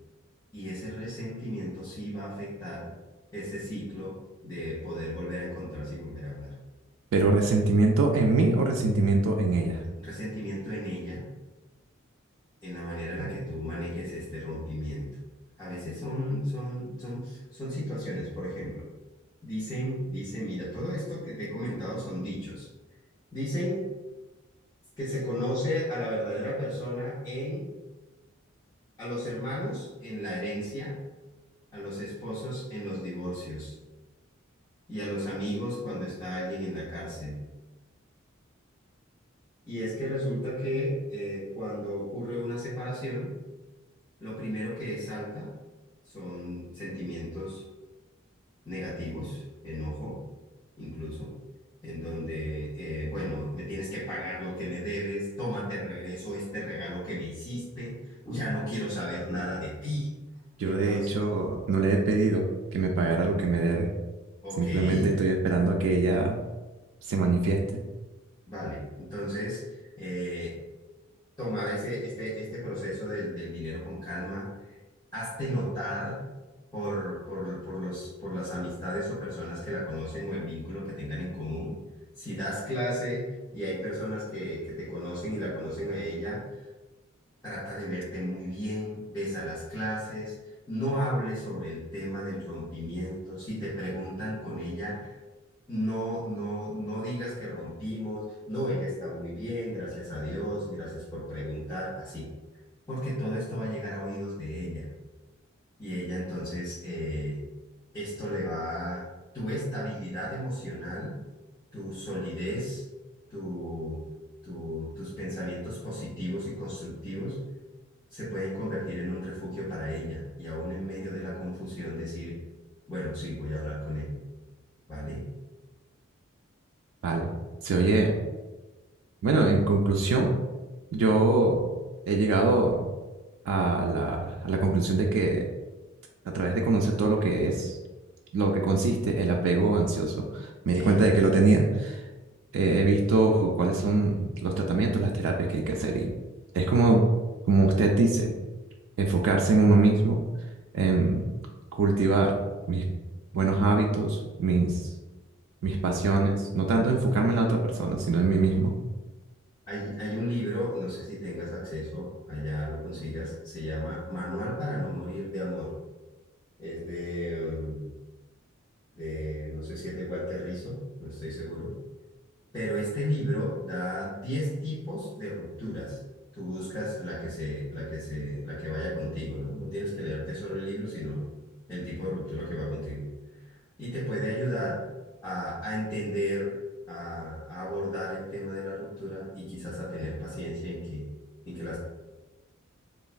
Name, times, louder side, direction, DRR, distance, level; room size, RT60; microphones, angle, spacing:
voice 1, 0.5-2.9 3.3-4.2 4.4-6.5 10.0-11.2 12.6-15.1 15.6-18.9 19.4-22.7 23.3-23.8 25.0-27.7 29.0-31.0 31.7-33.7 34.9-37.4 39.7-43.3 44.2-45.5 46.0-47.6 48.7-50.2 50.8-51.3 51.8-60.1 60.6-61.2 64.4-65.2 68.5-70.5 71.4-74.8 75.1-76.2 76.7-81.8 82.2-83.3 83.5-86.7 87.4-90.3 90.7-95.1 95.7-102.3 102.9-104.9 105.8-107.4 107.9-109.0 109.3-111.2 111.7-112.8 113.3-114.0 114.4-117.4 118.1-122.4 122.9-124.1 124.9-125.2 127.9-128.0 140.7-141.1 159.7-165.7 166.6-167.8 169.0-171.7 172.5-176.0 176.3-181.3 181.7-183.0 183.5-184.8 185.2-186.5 186.9-191.0 191.4-191.8, equal, 20° left, -11 dB, 0.6 m, -34 dB
voice 2, 7.1-9.8 13.2-13.3 60.6-63.9 64.6-66.4 67.1-67.8 127.0-127.3 127.6-128.1 129.2-130.3 130.9-131.7 132.1-132.9 133.5-135.4 136.3-137.8 138.3-142.0 142.5-146.2 146.5-147.0 147.5-148.3 149.0-150.2 150.7-151.2 151.7-152.4 152.7-152.9 153.3-154.8 155.6-158.7, right 3 dB, 75° right, 1 dB, 0.3 m, -24 dB
3.0 x 2.3 x 2.4 m, 1.2 s
head